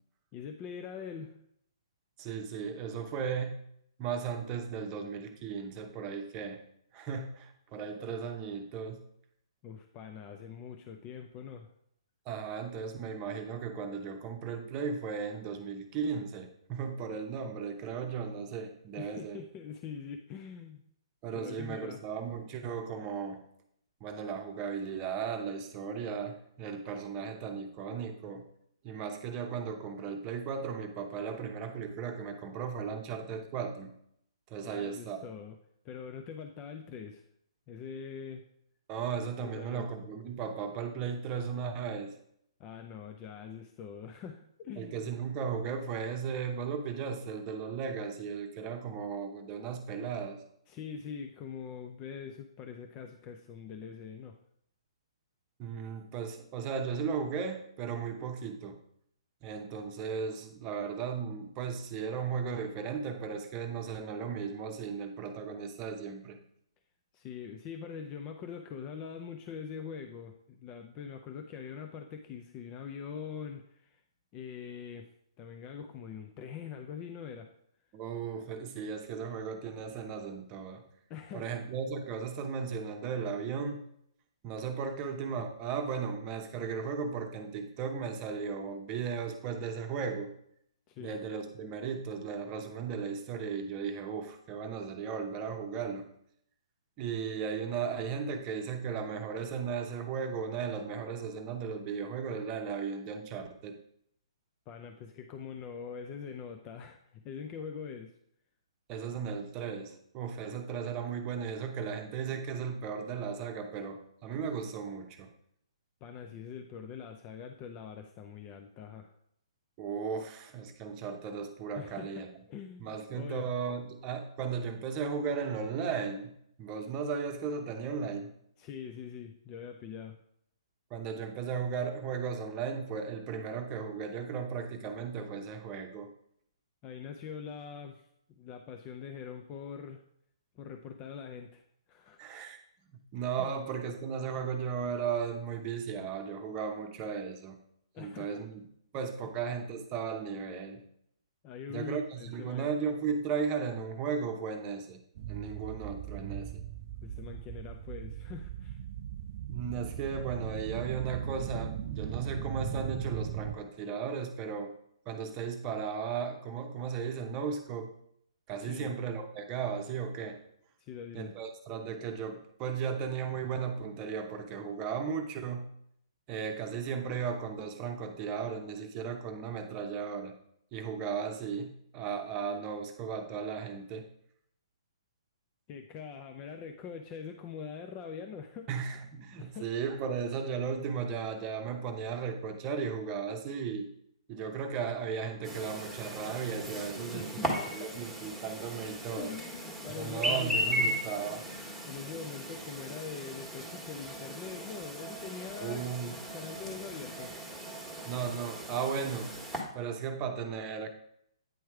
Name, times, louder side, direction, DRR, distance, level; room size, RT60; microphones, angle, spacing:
voice 1, 0.3-1.4 9.6-11.7 19.0-20.8 21.3-22.0 34.6-35.6 35.8-37.2 37.7-38.4 39.4-39.9 42.6-45.0 50.7-54.4 67.1-74.0 74.3-75.1 75.4-77.5 81.1-81.5 90.9-91.2 104.7-108.1 116.0-119.1 121.8-123.5 128.6-130.2 136.8-138.1 138.4-140.0 140.6-141.6 141.9-142.2 143.4-143.5 147.9-148.4 151.4-152.7 157.0-158.8 168.6-168.9 170.8-171.3 185.7-188.7 189.4-189.7 197.1-197.9 199.1-200.6 201.9-205.8 206.3-207.3, left 7 dB, 30° left, 5 dB, 0.5 m, -43 dB
voice 2, 2.2-3.6 4.0-6.6 6.9-9.0 12.3-19.4 21.2-23.4 24.0-28.5 28.8-33.9 34.5-35.2 38.9-42.2 44.8-50.4 55.6-58.8 59.4-66.4 77.9-80.9 81.3-83.8 84.4-90.3 91.0-96.1 97.0-103.7 108.9-115.3 119.8-122.3 122.8-126.3 126.6-128.3 130.9-136.1 142.2-142.6 143.1-147.6 148.0-148.6 148.9-150.8 151.7-155.0 155.3-156.6 159.5-164.7 165.1-167.9 168.5-170.4 171.1-175.6 176.3-180.3 180.7-184.1 188.7-193.9 194.3-199.3 199.9-201.4 205.6-206.2 208.1-209.3 209.7-210.9, right 6 dB, 30° right, 5 dB, 0.9 m, -36 dB
All comments, 155.1-163.6, right 10 dB, 45° right, 0.4 m, -38 dB
Chirp tweet, 195.4-209.6, equal, ahead, 1.5 m, -37 dB
9.2 x 3.1 x 4.7 m, 0.70 s
figure-of-eight pair, 130°, 3 cm